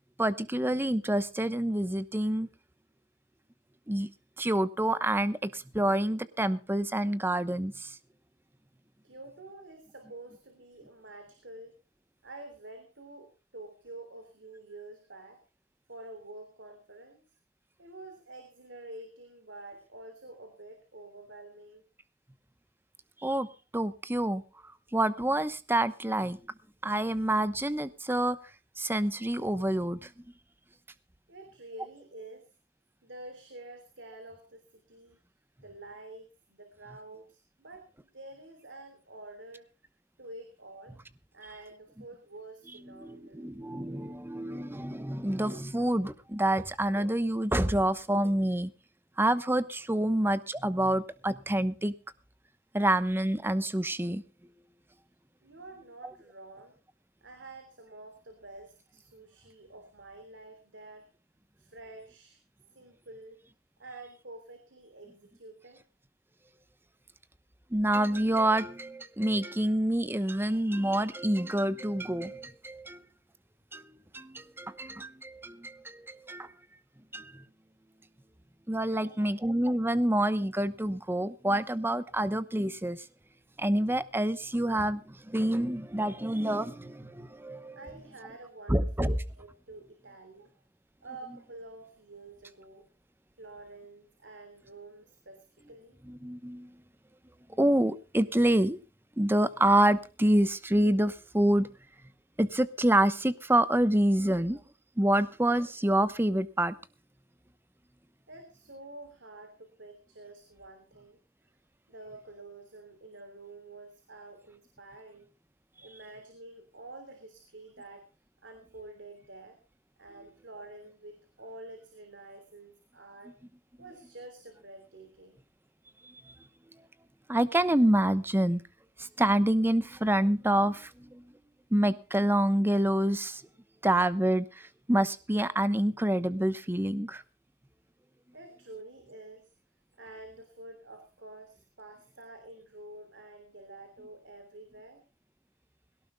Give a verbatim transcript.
particularly interested in visiting Y- Kyoto and exploring the temples and gardens. Kyoto is supposed to be magical. I went to Tokyo a few years back for a work conference. It was exhilarating but also a bit overwhelming. Oh, Tokyo. What was that like? I imagine it's a sensory overload. It really is. The sheer scale of the city, the lights, the crowds, but there is an order to it all, and the food was phenomenal. The food, that's another huge draw for me. I've heard so much about authentic ramen and sushi. You are not wrong. I had some of the best sushi of my life there. Fresh, simple, and perfectly executed. Now you're making me even more eager to go. You're like making me even more eager to go. What about other places? Anywhere else you have been that you loved? I had a wonderful trip to Italy a couple of years ago, Florence and Rome specifically. Oh, Italy. The art, the history, the food. It's a classic for a reason. What was your favorite part? It's so hard to pick just one thing. The Colosseum in a room was awe inspiring, imagining all the history that unfolded there, and Florence, with all its Renaissance art, was just breathtaking. I can imagine standing in front of Michelangelo's David must be an incredible feeling. It truly is. And the food, of course, pasta in Rome and gelato everywhere.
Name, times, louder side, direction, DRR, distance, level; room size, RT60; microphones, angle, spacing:
voice 1, 0.2-2.5 3.9-4.1 4.4-8.0 23.2-23.5 23.7-24.4 24.9-26.4 26.8-28.4 28.8-30.1 43.0-48.7 49.2-51.9 52.7-54.2 67.7-73.0 73.7-73.9 74.1-76.5 77.1-77.4 78.7-83.0 83.6-87.8 88.7-89.2 96.1-96.7 97.6-98.8 99.2-101.7 102.4-104.6 105.0-106.8 127.3-128.6 129.0-131.2 131.7-133.4 133.8-137.2, right 1 dB, 10° right, 14 dB, 0.9 m, -27 dB
voice 2, 9.0-11.8 12.2-15.4 15.9-17.2 17.8-21.8 31.3-32.5 33.0-35.2 35.6-39.7 40.2-41.0 41.3-43.5 55.4-56.8 57.2-61.1 61.6-62.4 62.7-63.4 63.8-65.8 78.9-79.3 87.7-90.6 91.0-92.8 93.4-96.0 108.3-111.2 111.9-115.3 115.8-118.1 118.4-119.6 120.0-123.3 123.8-125.4 138.3-139.5 140.0-145.0, right 2 dB, 80° right, 6 dB, 3.4 m, -48 dB
21.5 x 18.0 x 2.3 m, 0.32 s
head